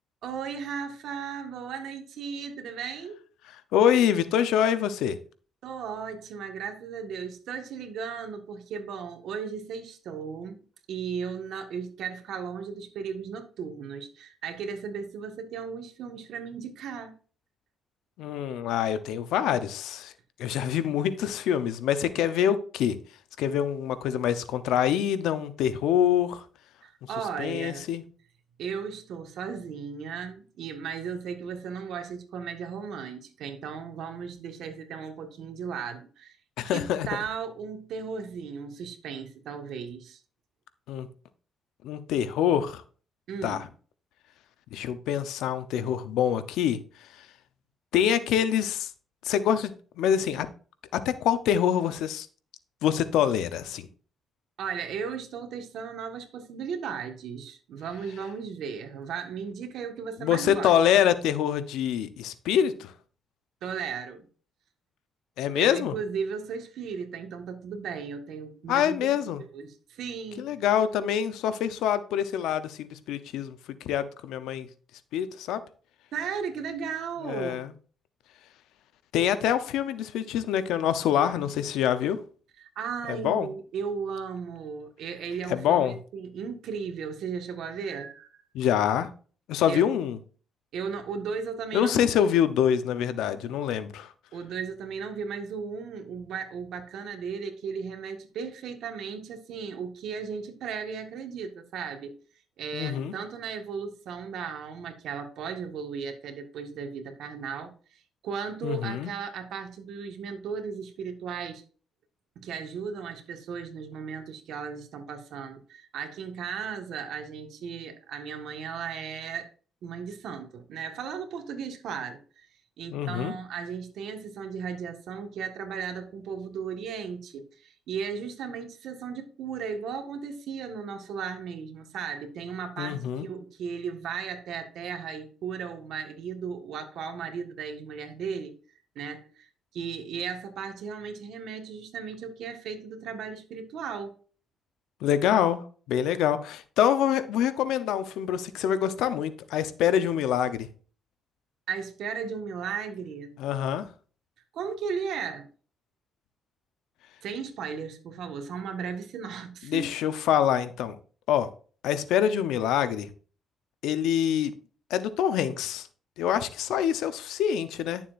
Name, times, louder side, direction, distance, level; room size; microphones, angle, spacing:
voice 1, 0.2-3.2 5.6-10.6 10.9-17.2 26.8-27.9 28.6-36.4 36.7-40.2 43.3-43.7 54.6-60.8 63.6-64.2 65.5-69.1 69.5-70.6 76.1-77.6 82.6-88.4 89.6-89.8 90.7-92.2 94.3-102.1 102.6-107.7 108.2-111.6 112.3-119.5 119.8-122.5 122.8-138.5 138.9-139.5 139.7-144.1 151.7-153.4 154.5-155.5 157.2-159.9, right 6 dB, 75° right, 1.6 m, -36 dB
voice 2, 3.7-5.2 18.2-20.1 20.4-23.0 23.4-26.4 27.4-28.0 36.6-37.2 40.9-41.1 41.8-42.8 43.4-43.6 44.7-46.8 47.9-48.9 49.2-49.7 50.0-50.5 50.9-52.3 52.8-53.9 60.2-62.9 65.4-65.9 68.7-69.4 70.4-73.6 73.8-74.7 75.1-75.6 77.2-77.7 79.1-82.2 83.1-83.5 85.5-86.0 88.5-89.1 89.5-90.2 91.7-94.1 102.7-103.1 108.6-109.1 122.9-123.3 132.8-133.3 145.0-150.7 153.4-153.9 159.7-161.0 161.3-161.5 161.8-163.1 163.8-164.5 164.9-165.9 166.2-168.0, left 9 dB, 90° left, 0.8 m, -25 dB
11.5 x 7.2 x 2.6 m
cardioid pair, 90°, 0 cm